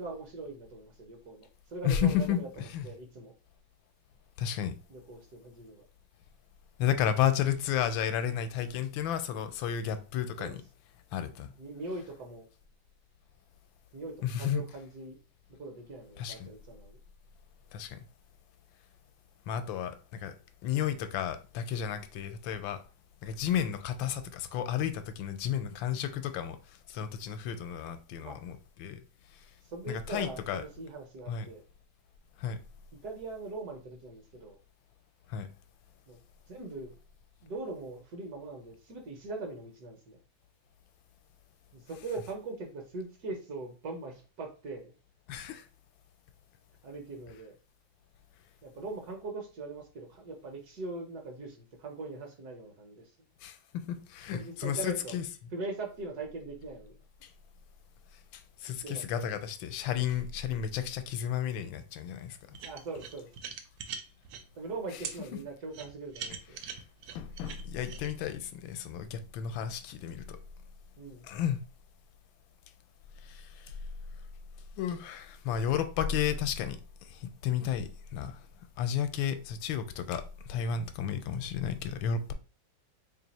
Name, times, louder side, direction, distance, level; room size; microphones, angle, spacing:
voice 1, 0.0-3.3 4.9-5.8 10.4-10.6 11.6-12.5 13.9-15.2 15.5-17.0 28.2-28.4 29.6-31.6 32.9-34.6 36.1-36.2 36.5-36.9 37.4-40.2 41.7-44.9 46.8-47.5 48.6-53.1 54.3-55.2 55.5-56.9 58.7-59.0 62.6-63.3 64.5-66.6 71.0-71.3, right 3 dB, 65° right, 1.1 m, -41 dB
voice 2, 1.8-2.8 4.4-4.7 6.8-10.6 11.1-11.5 14.2-14.6 16.2-16.5 17.7-18.0 19.5-20.3 20.6-22.8 23.2-26.6 26.9-29.0 29.9-30.6 31.3-31.5 32.4-32.6 35.3-35.5 45.3-45.7 53.4-55.2 57.2-57.3 58.3-62.6 67.1-70.4 71.3-71.6 73.2-73.7 74.8-76.8 77.1-78.4 78.8-82.3, left 9 dB, 80° left, 1.3 m, -32 dB
sound 1, 62.5-64.4 65.0-65.2 65.7-68.1, right 7 dB, 85° right, 1.3 m, -41 dB
3.2 x 2.6 x 4.0 m
omnidirectional pair, 2.1 m